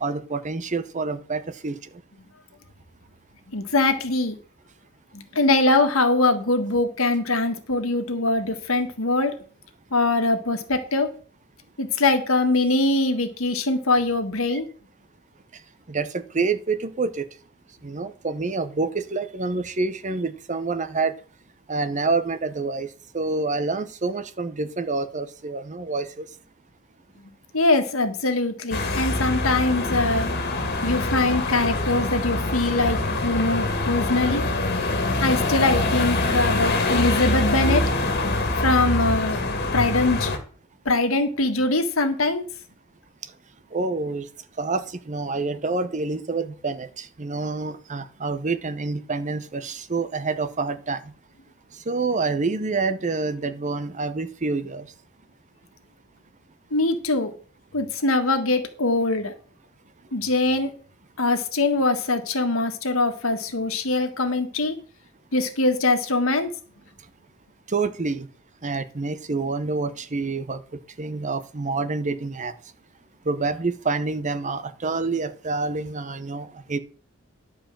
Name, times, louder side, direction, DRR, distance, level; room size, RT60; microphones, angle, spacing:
voice 1, 0.0-1.8 15.9-17.3 17.8-21.1 21.7-22.9 23.1-26.3 43.7-44.3 44.6-51.0 51.7-54.9 67.7-68.3 68.6-70.6 71.0-72.5 73.2-76.8, right 3 dB, 35° right, 12 dB, 0.9 m, -27 dB
voice 2, 3.5-4.3 5.1-9.3 9.9-11.1 11.8-14.6 27.5-30.3 30.8-34.4 35.2-37.8 38.6-39.4 39.7-40.3 40.8-42.4 56.7-57.3 57.7-59.3 60.1-60.7 61.2-64.7 65.3-66.5, left 2 dB, 80° left, 6 dB, 1.6 m, -22 dB
sound 1, 28.7-40.4, left 2 dB, 50° left, 2.1 m, -24 dB
11.5 x 4.8 x 7.5 m, 0.41 s
head